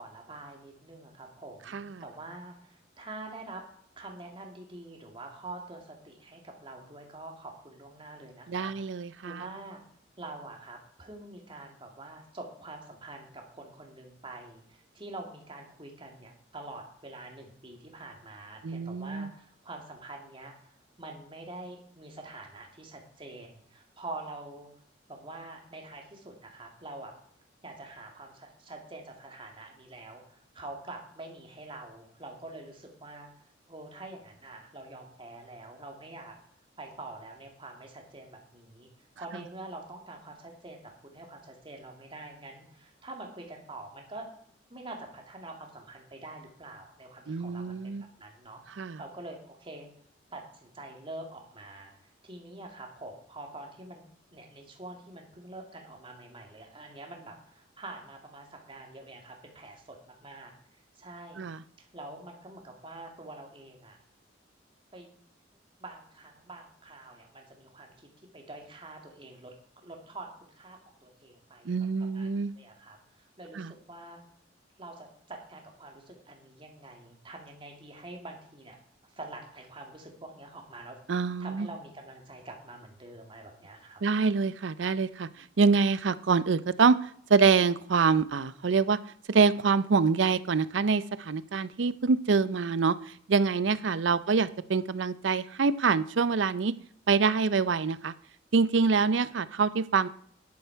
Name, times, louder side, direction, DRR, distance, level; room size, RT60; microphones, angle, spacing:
voice 1, 0.0-3.6 4.0-9.8 10.2-24.7 25.1-27.1 27.6-33.3 33.7-36.3 36.8-38.9 39.2-44.3 44.7-49.9 50.3-51.9 52.2-54.0 54.3-60.5 61.0-61.5 61.8-64.0 64.9-65.2 65.8-68.1 68.3-71.7 72.0-74.2 74.8-78.8 79.1-84.0 94.1-94.5 99.3-99.4, right 2 dB, 30° right, 2 dB, 2.2 m, -46 dB
voice 2, 8.5-9.5 18.6-19.3 47.3-48.0 48.8-49.0 61.4-61.6 71.7-72.5 73.6-73.7 81.1-81.7 84.0-85.3 85.6-87.0 87.3-89.0 89.3-93.0 93.3-96.7 97.1-98.1 98.5-100.1, right 5 dB, 80° right, 16 dB, 0.5 m, -25 dB
10.5 x 8.8 x 4.6 m, 0.63 s
head